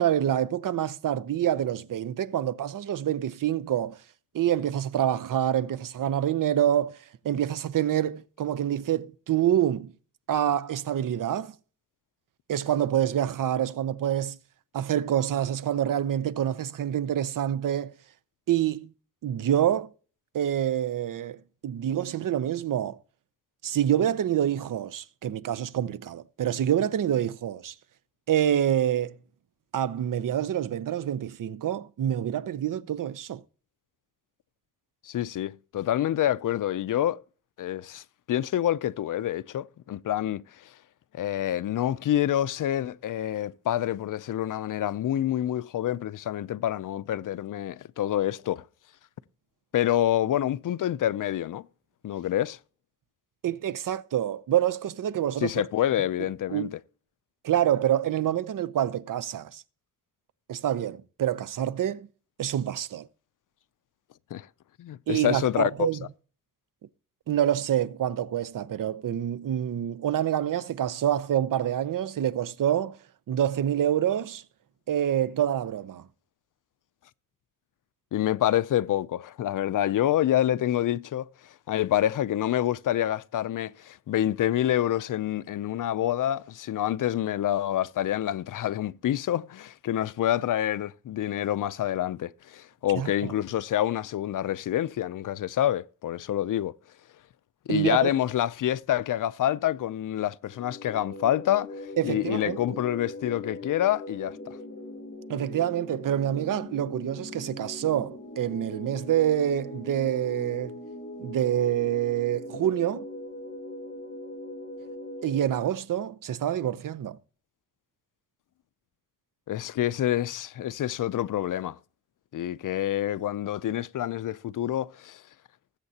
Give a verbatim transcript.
en la época más tardía de los veinte, cuando pasas los veinticinco y empiezas a trabajar, empiezas a ganar dinero, empiezas a tener, como quien dice, tu ah, estabilidad, es cuando puedes viajar, es cuando puedes hacer cosas, es cuando realmente conoces gente interesante. Y yo eh, digo siempre lo mismo. Si yo hubiera tenido hijos, que en mi caso es complicado, pero si yo hubiera tenido hijos eh, a mediados de los veinte a los veinticinco, me hubiera perdido todo eso. Sí, sí, totalmente de acuerdo. Y yo es- pienso igual que tú, ¿eh? De hecho, en plan, eh, no quiero ser eh, padre, por decirlo de una manera, muy, muy, muy joven, precisamente para no perderme todo esto. Pero bueno, un punto intermedio, ¿no? ¿No crees? E- Exacto. Bueno, es cuestión de que Si vosotros... se puede, evidentemente. Claro, pero en el momento en el cual te casas, está bien, pero casarte es un bastón. Y Esa es otra gastarte, cosa. no lo sé cuánto cuesta, pero mm, mm, una amiga mía se casó hace un par de años y le costó doce mil euros eh, toda la broma. Y me parece poco, la verdad. Yo ya le tengo dicho a mi pareja que no me gustaría gastarme veinte mil euros en, en una boda, sino antes me lo gastaría en la entrada de un piso que nos pueda traer dinero más adelante. O que Claro. incluso sea una segunda residencia, nunca se sabe, por eso lo digo. Y Y ya además, haremos la fiesta que haga falta con las personas que hagan falta y, y le efectivamente, compro el vestido que quiera y ya está. efectivamente, pero mi amiga, lo curioso es que se casó en el mes de, de, de junio y en agosto se estaba divorciando. Es que ese es, ese es otro problema. Y que cuando tienes planes de futuro,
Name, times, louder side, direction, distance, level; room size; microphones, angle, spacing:
voice 1, 0.0-4.0 4.3-9.9 10.3-11.5 12.5-14.4 14.7-17.9 18.5-18.9 19.2-19.9 20.3-23.0 23.6-27.7 28.3-29.1 29.7-33.4 53.4-55.6 56.5-56.7 57.4-59.6 60.5-62.1 62.4-63.1 65.1-66.0 67.3-73.0 73.3-74.4 74.9-76.1 92.9-93.3 97.7-98.1 102.0-102.6 105.3-110.7 111.2-113.0 115.2-117.2, right 11 dB, 75° right, 0.7 m, -27 dB
voice 2, 35.0-37.2 37.6-40.7 41.1-48.6 49.7-51.7 52.0-52.6 55.4-56.8 64.3-64.5 64.8-65.9 78.1-96.7 97.7-101.7 102.0-104.6 119.5-121.8 122.3-125.2, left 12 dB, 70° left, 0.5 m, -27 dB
sound 1, 100.5-115.5, left 2 dB, 30° left, 1.4 m, -41 dB
20.0 x 8.0 x 2.8 m
wide cardioid pair, 130°, 32 cm